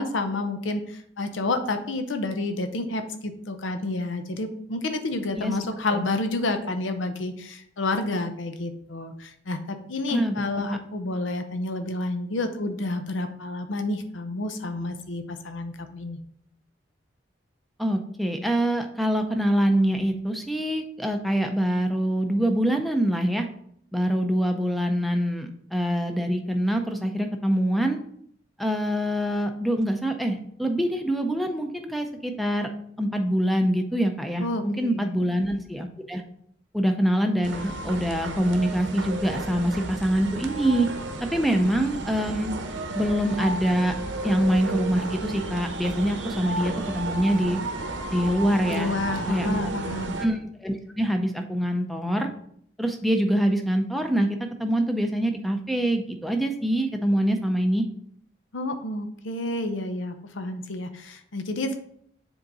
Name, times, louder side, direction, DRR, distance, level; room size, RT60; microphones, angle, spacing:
voice 1, 0.0-16.2 34.4-35.1 48.7-50.2 58.5-61.8, left 2 dB, 85° left, 8 dB, 0.7 m, -30 dB
voice 2, 10.1-10.4 17.8-23.5 23.9-28.0 28.6-32.7 33.0-36.2 36.7-40.9 41.2-42.5 42.9-43.9 44.2-47.6 48.1-48.9 49.3-49.7 50.2-52.3 52.8-57.8, equal, ahead, 5 dB, 0.5 m, -25 dB
sound 1, 37.4-50.3, right 2 dB, 80° right, 0.9 m, -33 dB
7.1 x 3.8 x 4.1 m, 0.67 s
head